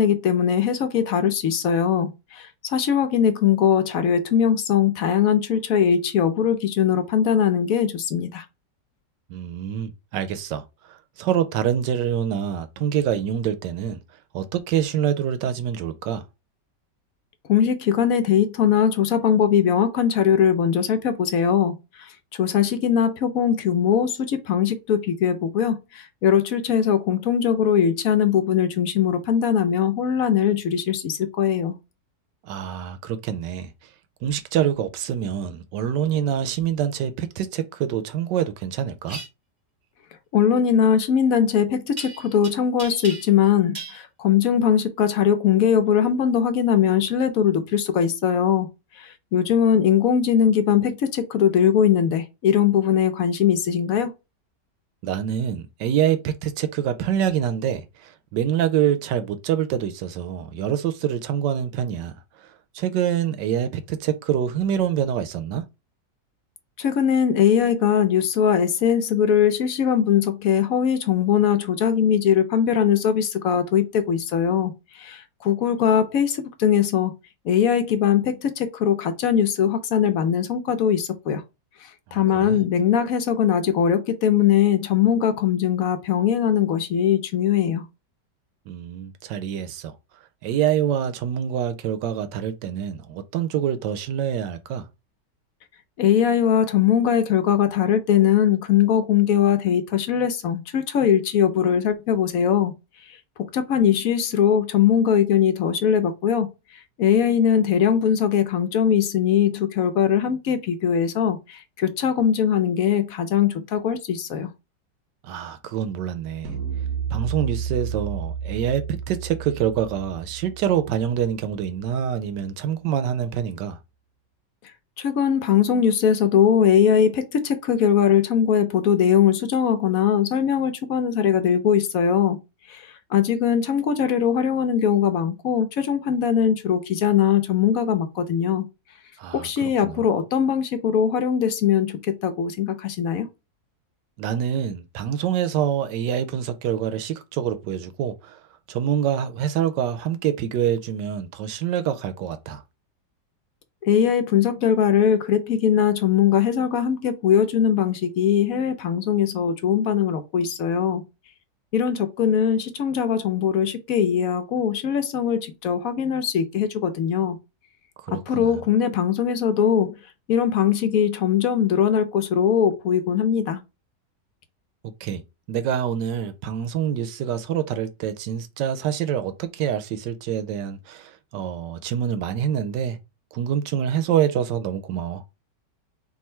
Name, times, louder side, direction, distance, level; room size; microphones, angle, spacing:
voice 1, 0.0-8.4 17.5-21.7 22.0-22.1 22.4-31.8 40.3-48.7 49.0-54.1 66.8-74.7 75.0-77.1 77.4-81.4 82.1-87.8 96.0-102.7 103.5-106.5 107.0-114.5 125.0-132.4 132.7-132.8 133.1-138.6 139.3-143.3 153.8-161.0 161.7-167.4 168.1-169.9 170.3-173.6, left 8 dB, 65° left, 0.9 m, -21 dB
voice 2, 9.3-14.0 14.3-16.2 32.4-33.7 34.2-39.2 55.0-62.1 62.4-65.6 82.1-82.6 88.7-89.9 90.4-94.9 115.2-116.6 117.1-123.8 139.2-140.0 144.2-148.4 148.7-152.6 168.0-168.6 175.0-175.2 175.5-183.0 183.3-185.2, right 9 dB, 90° right, 1.3 m, -26 dB
sound 1, 39.0-39.3 42.0-42.5 42.8-43.5 43.7-44.0, right 3 dB, 30° right, 1.0 m, -36 dB
sound 2, 116.4-121.8, right 7 dB, 65° right, 1.2 m, -32 dB
3.6 x 2.6 x 4.3 m
omnidirectional pair, 1.9 m